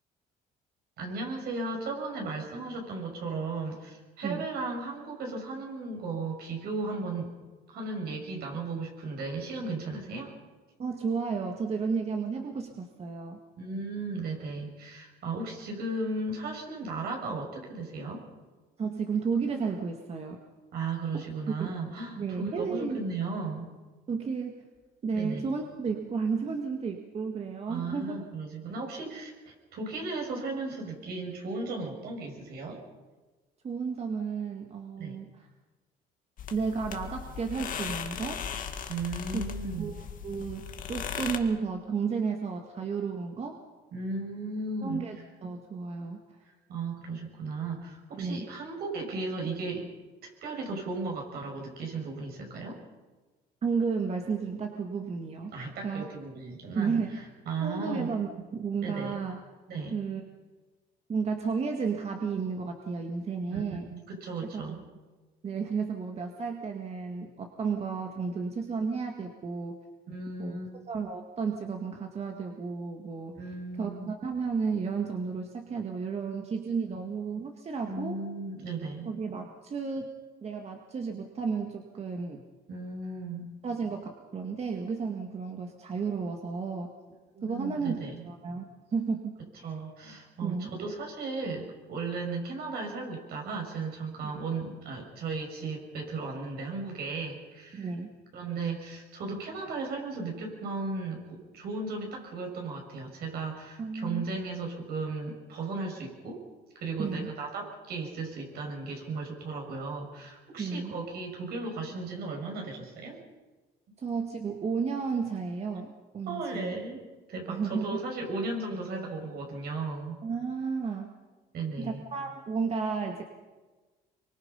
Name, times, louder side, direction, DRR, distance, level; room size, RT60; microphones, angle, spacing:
voice 1, 1.0-7.3 7.7-10.3 13.6-18.2 20.7-23.7 25.1-25.4 27.7-32.8 35.0-35.1 38.9-39.9 43.9-45.1 46.7-49.9 50.2-52.8 55.5-58.1 58.8-59.2 59.7-60.0 63.5-64.8 70.1-70.7 73.3-74.1 76.9-77.0 77.8-79.1 82.7-83.5 87.3-88.2 89.6-97.9 98.3-106.5 106.8-113.2 116.3-120.2 121.5-122.0, right 3 dB, 70° right, 1 dB, 6.9 m, -36 dB
voice 2, 10.8-13.4 18.8-20.4 21.6-21.7 22.2-23.1 24.1-24.6 25.0-28.2 33.6-35.5 36.5-38.4 39.3-39.4 39.8-43.6 44.8-46.2 48.1-48.5 53.6-56.0 56.8-57.2 57.6-59.4 59.9-60.2 61.1-63.9 64.5-64.8 65.4-69.8 70.4-70.6 70.9-78.2 79.1-80.1 80.4-82.4 83.6-86.9 87.4-88.0 88.2-89.7 90.4-90.7 94.2-94.3 97.7-98.1 103.8-104.3 107.0-107.3 110.6-110.9 114.0-116.8 117.5-117.9 120.2-121.1 121.8-123.2, right 5 dB, 40° right, 3 dB, 1.9 m, -33 dB
sound 1, 36.4-41.4, left 7 dB, 55° left, 2.0 m, -38 dB
24.5 x 24.0 x 5.7 m, 1.3 s
cardioid pair, 110°, 17 cm